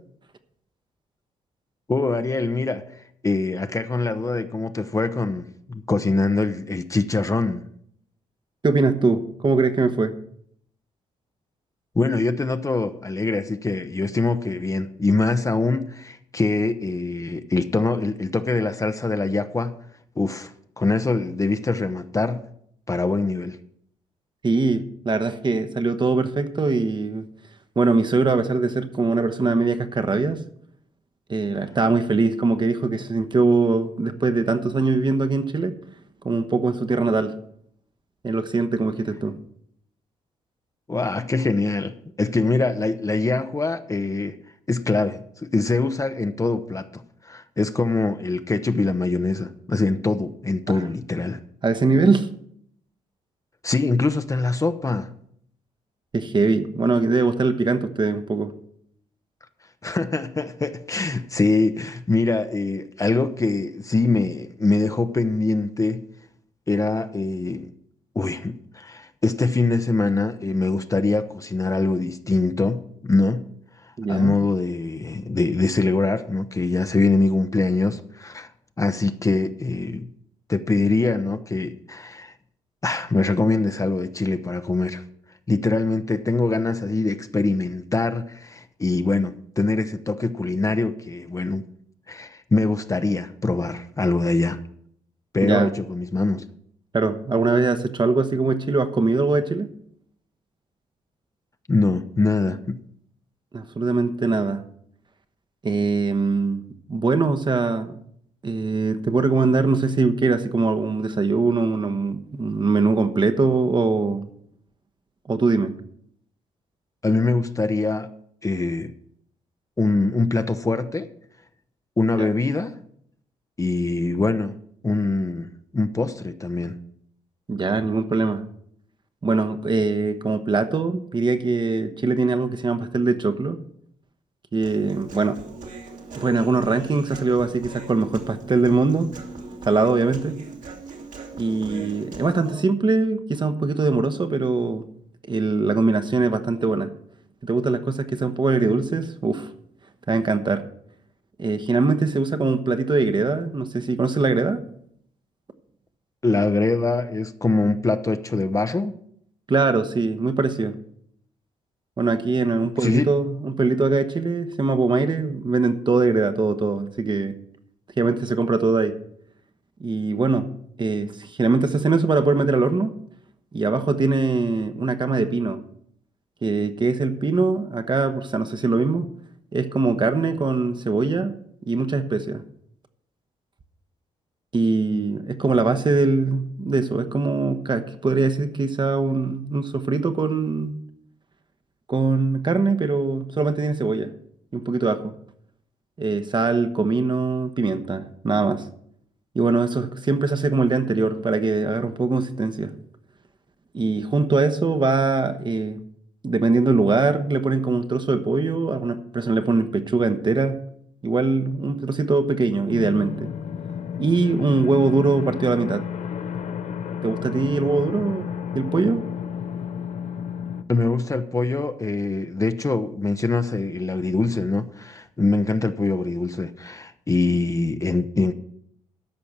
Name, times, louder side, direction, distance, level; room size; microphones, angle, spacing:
voice 1, 1.9-2.8 3.2-7.6 11.9-19.8 20.2-22.4 22.9-23.6 40.9-44.4 44.7-51.4 53.6-55.1 59.8-66.0 66.7-67.7 68.1-73.4 74.1-78.5 78.8-80.1 80.5-82.3 82.8-85.0 85.5-91.6 92.1-94.6 95.3-96.4 101.7-102.8 117.0-118.1 118.4-118.9 119.8-121.1 122.0-122.8 123.6-124.6 124.8-126.8 156.2-158.9 162.6-163.1 220.7-228.3, left 3 dB, 25° left, 0.8 m, -23 dB
voice 2, 8.6-10.1 24.4-27.2 27.8-30.4 31.3-35.7 36.2-37.3 38.2-39.4 50.7-50.8 51.6-52.3 56.1-58.5 74.0-74.4 95.4-95.7 96.9-99.7 103.5-104.6 105.6-106.6 106.9-108.0 108.4-114.3 115.3-115.7 122.2-122.3 127.5-128.4 129.2-133.6 134.5-135.4 136.1-139.1 139.6-140.4 141.3-144.9 145.3-146.9 147.4-149.5 150.1-150.6 151.4-154.6 159.5-160.8 162.0-167.4 168.0-169.0 169.8-170.5 170.8-172.9 173.5-175.6 176.4-179.1 179.5-181.3 181.7-182.4 184.5-190.8 191.9-194.1 194.5-195.1 196.0-198.7 199.3-202.7 203.7-205.8 206.2-210.6 211.0-213.3 214.0-215.8 217.0-218.3 218.5-219.0, right 3 dB, 35° right, 1.0 m, -22 dB
Human voice, 134.6-142.6, right 3 dB, 65° right, 2.3 m, -39 dB
sound 1, 212.7-220.6, left 8 dB, 60° left, 0.8 m, -31 dB
13.0 x 5.2 x 7.3 m
cardioid pair, 70°, 13 cm